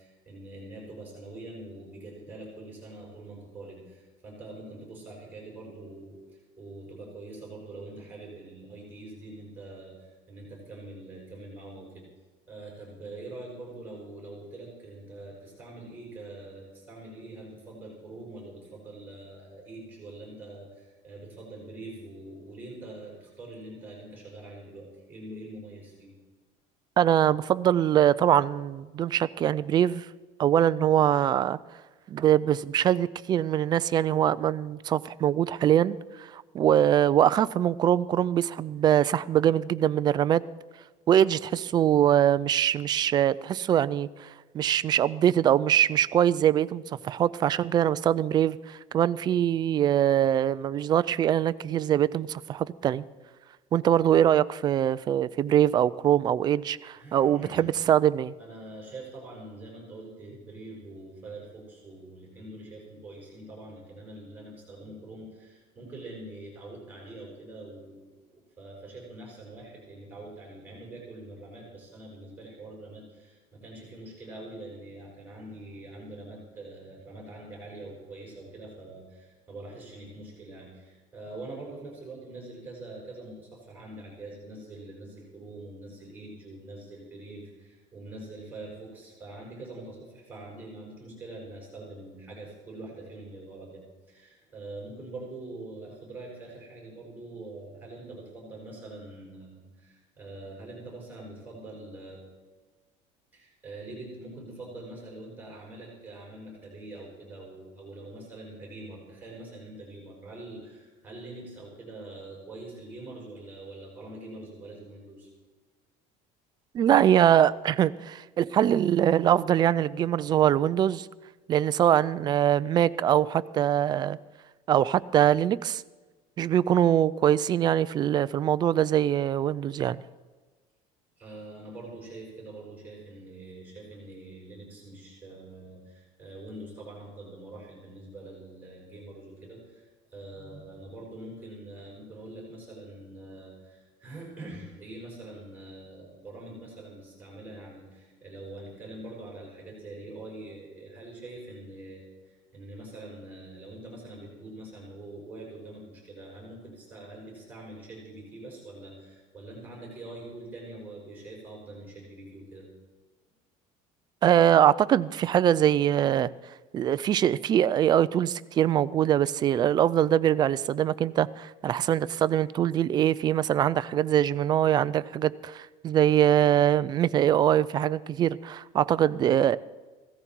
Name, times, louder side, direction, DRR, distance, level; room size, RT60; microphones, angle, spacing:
voice 1, 0.0-6.2 6.6-12.1 12.5-26.1 56.9-57.6 58.4-68.3 68.6-102.2 103.3-115.3 131.2-162.7, right 2 dB, 10° right, -3 dB, 5.5 m, -44 dB
voice 2, 27.0-30.1 30.4-31.6 32.1-40.4 41.1-53.0 53.7-58.3 116.7-121.1 121.5-124.2 124.7-125.8 126.4-130.0 164.2-166.3 166.7-179.6, right 10 dB, 25° right, 16 dB, 0.4 m, -23 dB
16.5 x 14.0 x 4.5 m, 1.3 s
cardioid pair, 160°, 16 cm